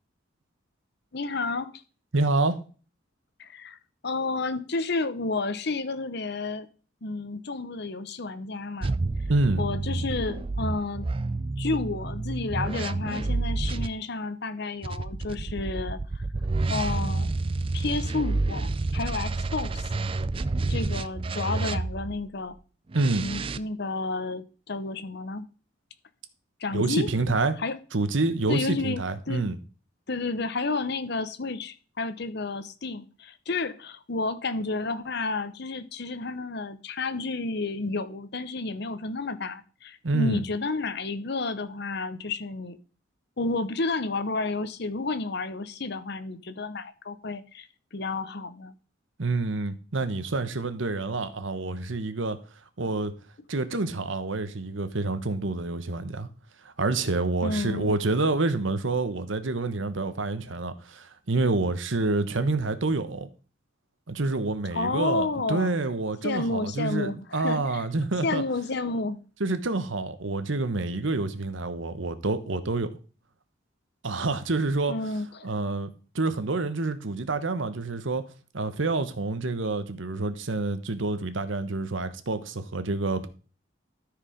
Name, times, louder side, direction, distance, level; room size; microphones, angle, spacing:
voice 1, 1.1-1.8 3.4-6.7 7.0-8.9 9.6-11.1 11.6-16.2 16.7-17.3 17.7-19.9 20.7-22.6 23.2-25.4 26.6-27.1 27.6-27.8 28.5-29.0 29.3-29.5 30.1-42.8 43.4-48.7 57.4-57.9 64.7-65.7 66.2-67.9 68.2-69.2 74.9-75.6, left 3 dB, 60° left, 0.9 m, -31 dB
voice 2, 2.1-2.6 9.3-9.6 22.9-23.3 26.7-27.5 27.9-29.6 40.0-40.4 49.2-52.4 52.8-53.1 53.5-56.3 56.6-63.3 64.1-68.4 69.4-72.9 74.0-74.9 75.4-75.9 76.1-78.2 78.5-83.3, right 3 dB, 80° right, 1.1 m, -27 dB
sound 1, 8.8-13.9 14.8-22.2 22.9-23.6, right 3 dB, 30° right, 0.4 m, -29 dB
13.0 x 4.9 x 5.1 m
head